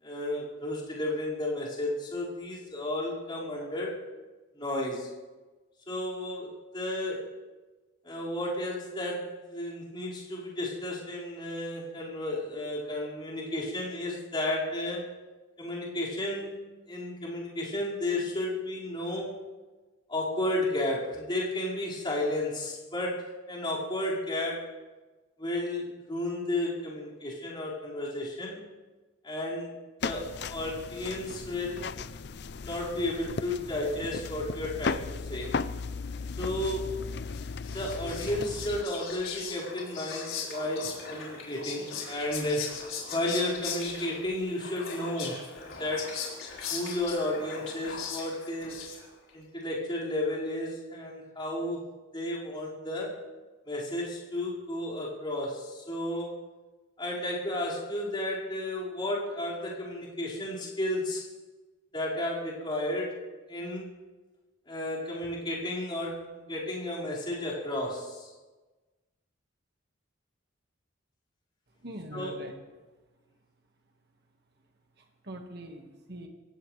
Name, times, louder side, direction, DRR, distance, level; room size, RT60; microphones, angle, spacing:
voice 1, 0.0-4.0 4.6-5.1 5.9-7.3 8.0-15.1 15.6-16.6 16.9-19.4 20.1-24.7 25.4-28.6 29.2-29.7 30.0-31.8 32.6-35.5 36.4-36.9 37.7-42.7 43.1-45.4 45.8-46.2 46.7-48.8 49.3-51.8 52.1-53.1 53.7-56.4 57.0-61.3 61.9-63.2 63.5-63.9 64.7-68.3 72.1-72.4, left 1 dB, 25° left, -7 dB, 5.1 m, -33 dB
sound 1, 30.0-38.8, left 4 dB, 55° left, 0.5 m, -36 dB
Whispering, 37.3-49.3, left 6 dB, 75° left, 4.7 m, -39 dB
voice 2, 71.8-72.5 75.0-76.3, right 1 dB, 50° right, 3 dB, 1.7 m, -43 dB
25.0 x 16.5 x 3.3 m, 1.2 s
head